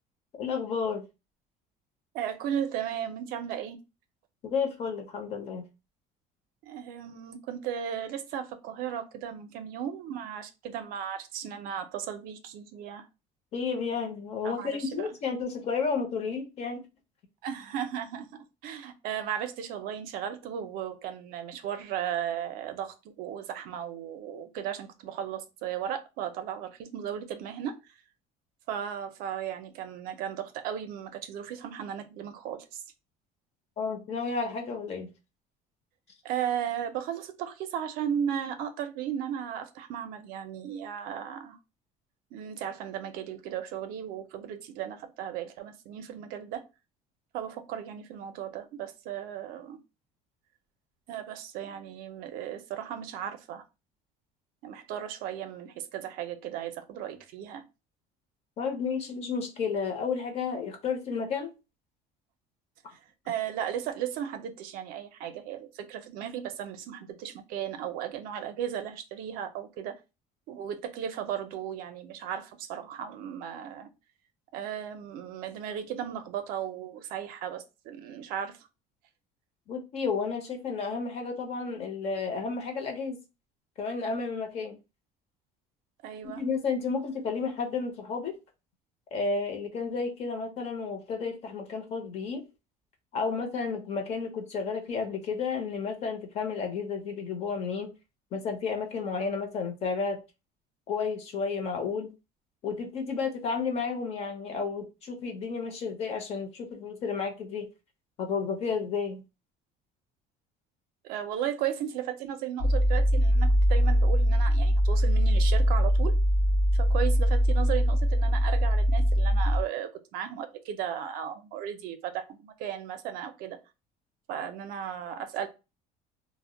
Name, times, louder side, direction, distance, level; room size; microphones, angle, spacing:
voice 1, 0.4-1.0 4.4-5.6 13.5-16.8 33.8-35.1 58.6-61.5 79.7-83.2 83.8-84.8 86.2-88.3 89.1-92.4 93.1-97.9 98.3-100.2 100.9-102.1 102.6-107.7 108.2-109.2, left 5 dB, 40° left, 0.6 m, -32 dB
voice 2, 2.1-3.8 6.6-13.1 14.4-15.1 17.4-27.9 28.7-32.8 36.2-41.6 42.3-46.7 47.3-49.8 51.1-53.6 54.6-57.7 62.9-63.0 63.3-70.0 70.5-73.9 74.5-78.6 86.0-86.4 111.0-116.1 116.7-123.6 124.3-125.5, right 9 dB, 60° right, 0.5 m, -35 dB
sound 1, 112.6-119.6, equal, 80° left, 1.0 m, -22 dB
2.1 x 2.0 x 3.7 m
cardioid pair, 170°, 17 cm